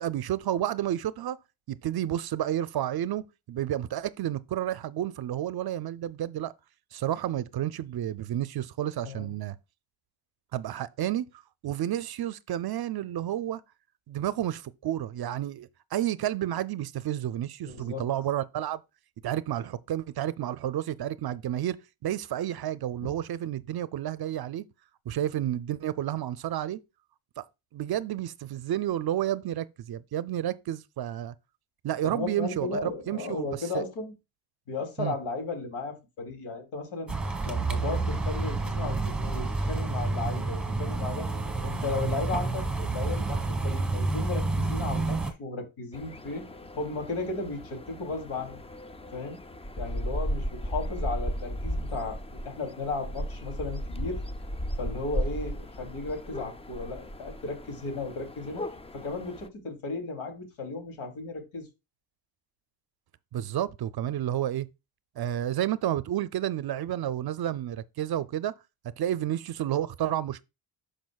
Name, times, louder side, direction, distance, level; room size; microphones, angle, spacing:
voice 1, 0.0-1.4 1.7-6.5 6.9-9.6 10.5-11.3 11.6-13.6 14.1-18.8 19.2-24.6 25.1-26.8 27.4-27.5 27.7-31.3 31.8-33.5 33.7-33.8 35.0-35.1 63.3-64.7 65.2-68.5 69.0-70.4, right 12 dB, 50° right, 0.5 m, -31 dB
voice 2, 9.0-9.4 17.7-18.0 23.0-23.1 32.0-34.1 34.7-37.1 37.5-41.3 41.6-46.4 46.8-48.6 49.1-49.4 49.8-52.2 52.4-54.2 54.8-58.6 58.9-61.7, left 3 dB, 80° left, 2.8 m, -35 dB
sound 1, 37.1-45.3, right 3 dB, ahead, 1.4 m, -29 dB
sound 2, 45.9-59.5, equal, 15° left, 0.3 m, -36 dB
12.0 x 5.0 x 2.3 m
cardioid pair, 115°, 50 cm